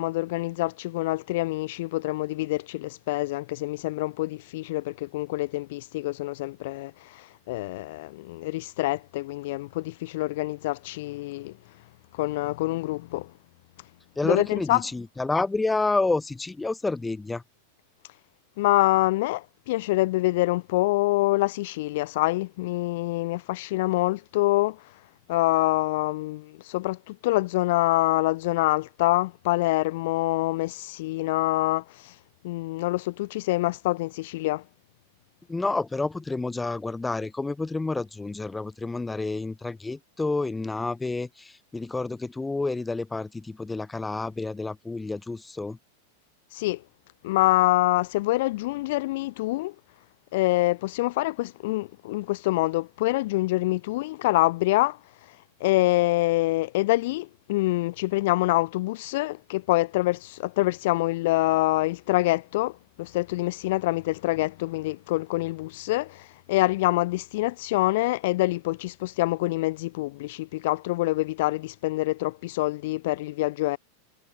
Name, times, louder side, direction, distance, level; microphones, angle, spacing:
voice 1, 0.0-11.5 12.1-13.3 14.2-14.8 18.6-24.8 25.3-32.1 32.4-34.6 46.5-46.8 47.2-49.7 50.3-55.0 55.6-73.8, left 19 dB, 50° left, 0.8 m, -26 dB
voice 2, 14.2-17.4 35.5-45.8, left 3 dB, 10° left, 0.9 m, -29 dB
figure-of-eight pair, 90°, 0 cm